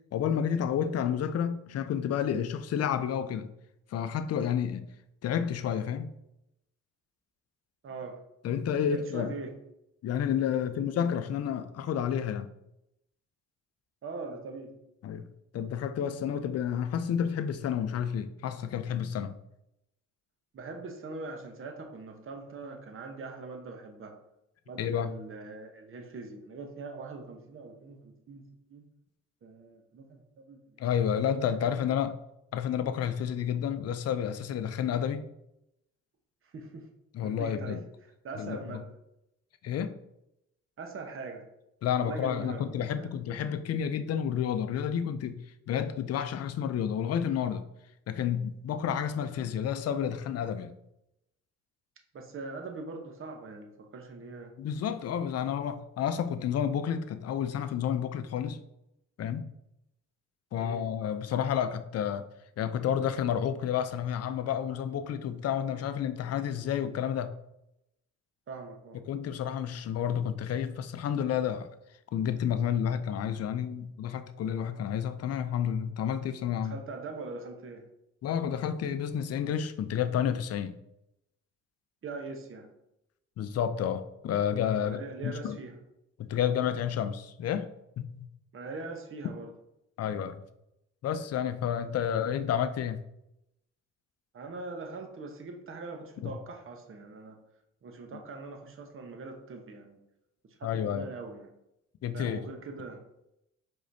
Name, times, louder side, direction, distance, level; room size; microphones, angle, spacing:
voice 1, 0.1-3.5 3.9-4.9 5.2-6.1 8.4-9.3 10.0-12.5 15.0-15.3 15.5-19.4 24.8-25.1 30.8-32.2 32.5-35.2 37.1-37.8 38.4-38.6 39.6-39.9 41.8-47.7 48.1-50.7 54.6-58.6 59.2-59.5 60.5-62.3 62.6-67.3 69.1-71.7 72.1-76.7 78.2-80.7 83.4-85.6 86.2-87.7 88.0-88.3 90.0-90.4 91.0-93.0 96.2-96.3 100.6-101.1 102.0-102.4, left 8 dB, 55° left, 0.5 m, -30 dB
voice 2, 7.8-8.2 8.9-9.6 10.5-11.0 14.0-14.8 20.5-24.2 24.7-28.8 29.4-30.9 31.6-31.9 36.4-36.9 37.2-39.0 40.8-41.5 42.0-43.1 52.1-54.5 60.5-60.9 68.5-69.1 74.7-74.8 76.6-77.9 82.0-82.7 84.8-85.8 88.5-89.5 94.3-97.4 97.8-100.0 100.4-101.5 102.1-103.0, right 3 dB, 45° right, 0.9 m, -42 dB
5.0 x 3.8 x 2.7 m
cardioid pair, 85°, 29 cm